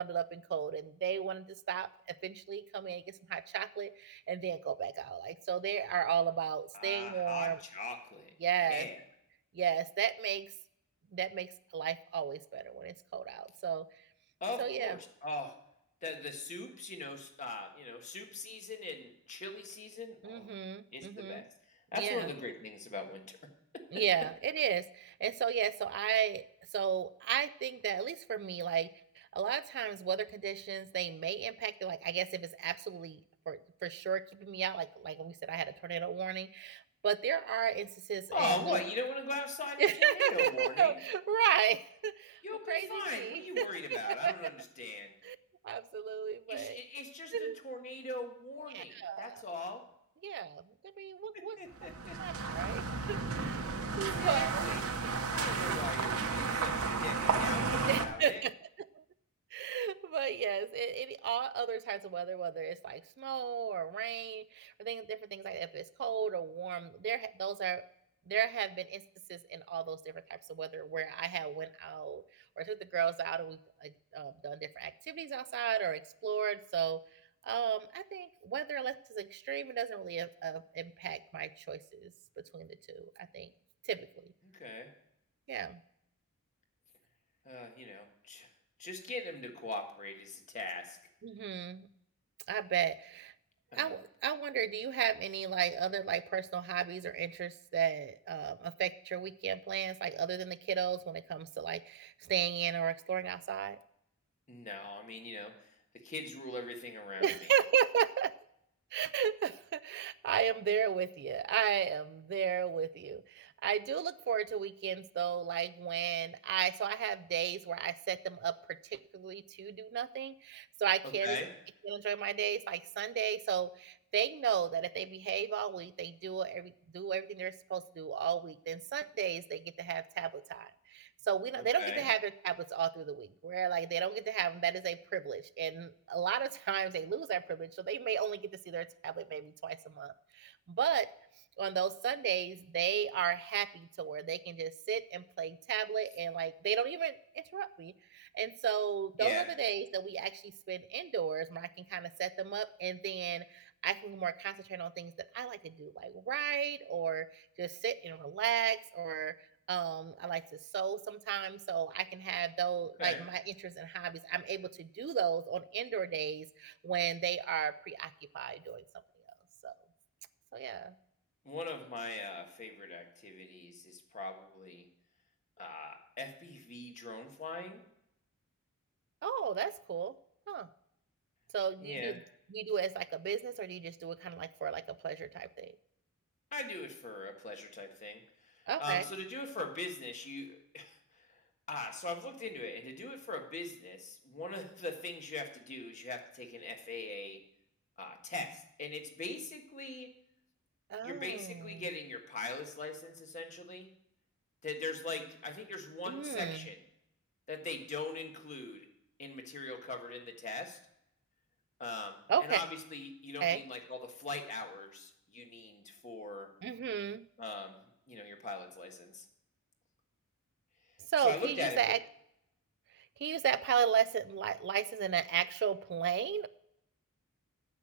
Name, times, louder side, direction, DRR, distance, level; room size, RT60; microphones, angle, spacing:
voice 1, 0.0-1.9 2.2-3.0 3.3-7.6 8.4-8.9 9.5-10.5 11.1-13.9 14.6-15.0 20.2-21.4 21.9-22.3 23.9-26.4 26.7-28.9 29.2-33.2 33.5-38.8 39.8-42.4 42.7-44.3 45.2-45.4 45.6-46.8 47.3-47.6 48.7-49.4 50.2-50.6 51.0-51.6 52.2-52.8 53.1-53.6 54.0-54.7 55.7-55.8 57.9-58.5 58.9-59.0 59.5-67.8 68.3-69.0 69.3-72.2 72.6-77.0 77.4-82.1 82.5-83.5 83.9-84.1 85.5-85.8 91.2-91.9 92.5-93.3 93.8-103.8 107.2-108.3 108.9-118.6 118.8-121.4 121.8-141.1 141.6-159.4 159.7-160.4 160.7-168.8 169.6-169.7 170.5-170.9 179.2-180.1 180.5-180.7 181.5-182.2 182.5-185.7 188.7-189.0 200.9-201.8 206.1-206.7 212.3-212.6 213.4-213.6 216.6-217.2 221.1-222.0 223.2-226.5, right 9 dB, 50° right, 15 dB, 0.3 m, -34 dB
voice 2, 6.7-8.3 8.6-9.0 14.4-15.5 16.0-20.5 20.9-21.4 21.9-23.4 38.3-40.9 42.4-45.1 46.5-49.8 51.3-52.1 54.0-54.8 55.3-58.4 84.5-84.9 87.4-88.5 88.8-91.0 93.7-94.0 104.5-105.5 106.0-107.5 121.2-121.5 131.5-132.0 149.2-149.4 163.0-163.2 171.4-174.8 175.6-177.8 181.8-182.1 186.5-188.2 188.8-191.2 191.7-197.4 198.0-200.1 201.0-203.9 204.6-206.8 207.5-208.9 209.2-210.8 211.8-216.5 217.4-217.8 218.1-219.2 221.2-221.8, left 2 dB, 35° left, 5 dB, 1.4 m, -41 dB
sound 1, 51.8-58.1, right 4 dB, 90° right, 1.1 m, -33 dB
9.3 x 7.5 x 6.2 m, 0.75 s
head